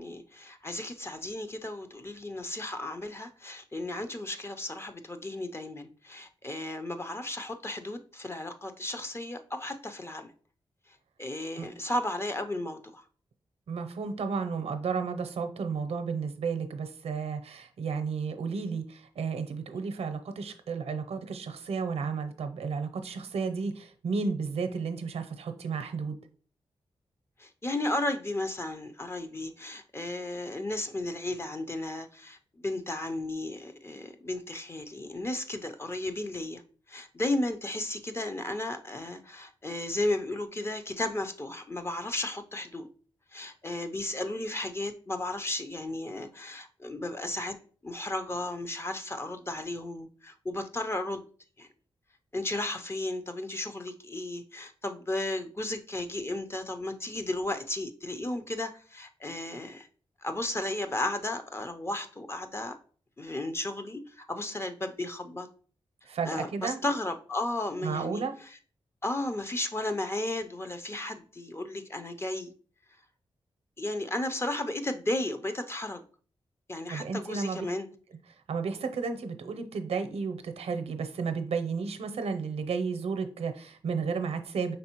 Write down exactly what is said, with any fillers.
يعني عايزاكِ تساعديني كده وتقولي لي نصيحة أعملها، لإن عندي مشكلة بصراحة بتواجهني دايمًا، آآ ما باعرفش أحُط حدود في العلاقات الشخصية أو حتى في العمل، آآ م صعب عليّا أوي الموضوع. مفهوم طبعًا ومقدّرة مدى صعوبة الموضوع بالنسبة لِك، بس آه، يعني قولي لي آآ أنتِ بتقولي في علاقات الش علاقاتِك الشخصية والعمل، طَب العلاقات الشخصية دي مين بالذات اللي أنتِ مش عارفة تحطّي معاه حدود؟ يعني قرايبي مثلًا، قرايبي آآ الناس من العيلة عندنا، بنت عمي، آآ بنت خالي، الناس كده القريبين ليّا. دايمًا تحسّي كده إن أنا آآ آآ زي ما بيقولوا كده كتاب مفتوح، ما باعرفش أحُط حدود، آآ بيسألوني في حاجات ما باعرفش يعني بابقى ساعات مُحرَجة، مش عارفة أرُد عليهم وباضطر أرُد، يعني أنتِ رايحة فين؟ طَب أنتِ شُغلِك إيه؟ طَب آه، جوزِك هييجي إمتى؟ طَب ما تيجي دلوقتي، تلاقيهم كده آآ أبُص ألاقي أبقى قاعدة روّحت وقاعدة من شُغلي، أبُص ألاقي الباب بيخبّط، فجأة آآ كده؟ باستغرب آه، ما يعني معقولة! آه، ما فيش ولا ميعاد ولا في حد يقول لِك أنا جاي، يعني أنا بصراحة بقيت أتضايق وبقيت أتحرج، يعني طَب حتى أنتِ جوزي لمّا كمان بيحصل كده أمّا بيحصل كده أنتِ بتقولي بتتضايقي وبتتحرجي، بس ما بتبيّنيش مثلًا للي جاي يزورِك من غير ميعاد سابق؟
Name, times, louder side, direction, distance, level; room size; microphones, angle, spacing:
voice 1, 0.0-10.3 11.2-13.0 27.4-36.6 36.9-42.9 43.3-47.6 47.8-51.2 51.6-51.7 52.3-59.9 60.2-62.7 63.2-65.5 66.2-68.2 69.0-72.5 73.8-76.0 76.7-77.9, left 1 dB, 25° left, 0.6 m, -34 dB
voice 2, 13.7-26.2 66.1-66.8 67.8-68.3 76.9-77.6 78.5-84.7, right 5 dB, 80° right, 0.6 m, -33 dB
5.2 x 3.5 x 2.9 m
cardioid pair, 70°, 10 cm